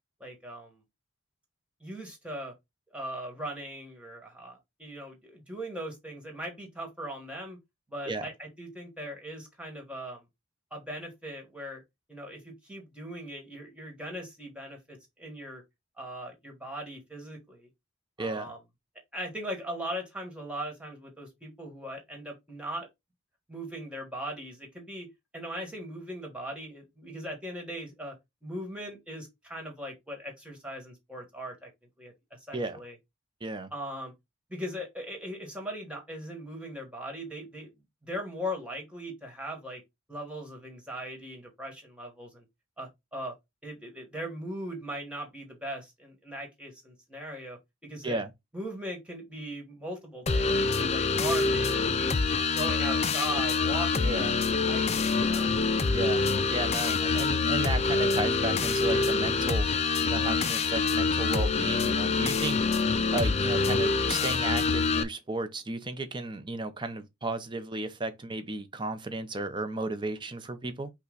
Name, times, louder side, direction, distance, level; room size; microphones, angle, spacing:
voice 1, 0.2-0.8 1.8-2.5 2.9-7.6 7.9-10.2 10.7-11.8 12.1-15.6 16.0-17.7 18.2-18.6 19.1-22.9 23.5-25.1 25.3-28.1 28.4-31.7 32.0-32.9 33.7-34.1 34.5-37.7 38.0-39.8 40.1-42.4 42.8-43.3 43.6-48.2 48.5-52.1 52.5-55.5, equal, 5° right, 1.7 m, -39 dB
voice 2, 18.2-18.5 32.5-32.8 33.4-33.7 48.0-48.3 54.0-54.4 55.9-56.2 56.5-59.7 60.0-62.6 63.1-70.9, right 2 dB, 20° right, 0.7 m, -34 dB
sound 1, 50.3-65.0, left 4 dB, 30° left, 0.4 m, -26 dB
5.6 x 2.3 x 3.9 m
head